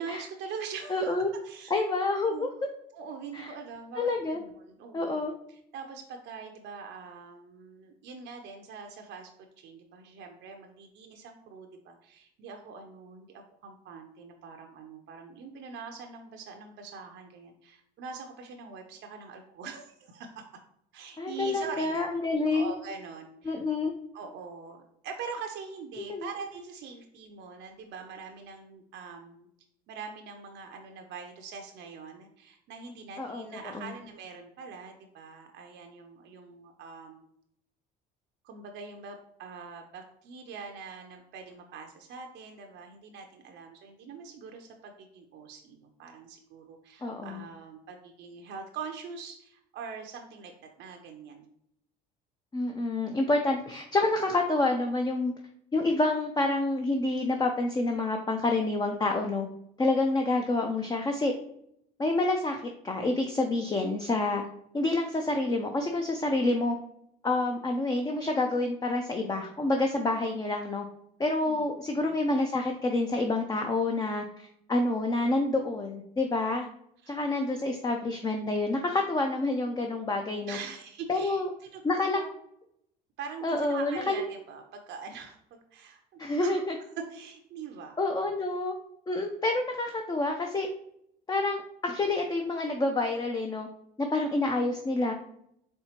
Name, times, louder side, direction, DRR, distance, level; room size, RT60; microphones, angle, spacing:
voice 1, 0.0-1.2 1.4-1.7 2.3-2.5 2.9-20.4 20.9-22.1 22.5-23.6 24.1-29.5 29.9-37.2 38.4-50.5 50.8-51.5 71.5-71.7 72.1-72.2 77.0-77.1 80.5-81.8 82.1-82.3 83.2-86.0 86.4-86.7 87.1-88.0, right 5 dB, 60° right, 3 dB, 0.6 m, -43 dB
voice 2, 0.9-1.3 1.7-2.5 3.3-3.5 4.0-4.4 4.9-5.3 21.2-22.7 23.5-23.9 26.0-26.3 33.2-33.4 33.7-33.9 47.0-47.4 52.5-55.3 55.7-59.5 59.8-61.3 62.0-64.4 64.7-66.8 67.2-70.8 71.2-76.7 77.1-80.6 81.1-81.5 81.8-82.2 83.4-84.2 86.2-86.8 88.0-88.7 89.1-90.7 91.3-93.7 94.0-95.1, left 2 dB, 20° left, 4 dB, 0.5 m, -28 dB
4.4 x 3.3 x 2.9 m, 0.73 s
supercardioid pair, 70°, 21 cm